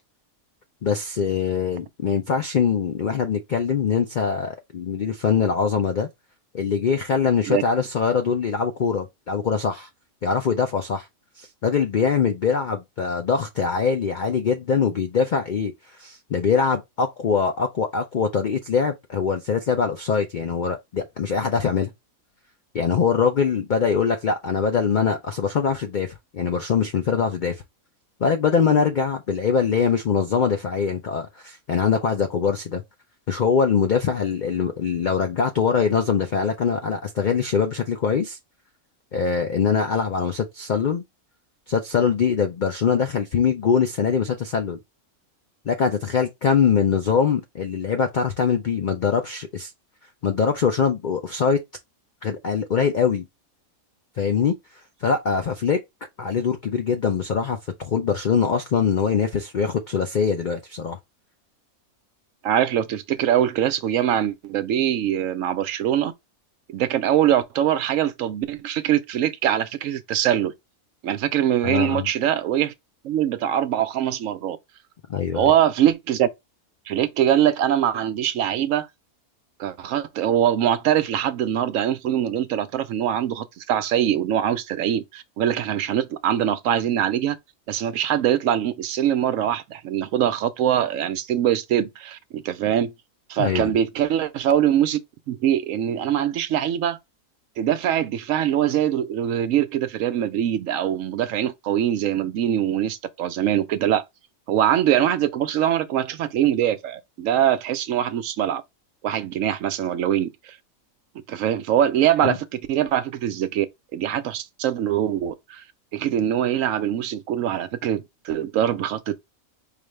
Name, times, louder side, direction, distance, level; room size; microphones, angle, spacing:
voice 1, 0.8-6.1 6.5-9.9 10.2-11.1 11.4-15.7 16.0-21.9 22.7-27.6 28.2-32.8 33.3-38.4 39.1-41.0 41.7-44.8 45.7-49.7 50.2-51.6 52.2-53.3 54.2-54.6 55.0-55.8 56.2-61.0 71.6-72.1 75.1-75.5 93.4-93.7 112.2-112.4, left 6 dB, 70° left, 0.4 m, -23 dB
voice 2, 62.4-66.1 66.7-70.5 71.0-72.7 73.0-74.6 75.3-76.3 76.9-78.9 79.6-87.4 87.7-92.9 93.3-95.0 95.3-97.0 97.6-104.0 104.5-108.6 109.0-110.6 111.3-113.7 113.9-115.6 115.9-119.2, right 10 dB, 75° right, 0.9 m, -23 dB
5.0 x 2.4 x 3.1 m
omnidirectional pair, 1.5 m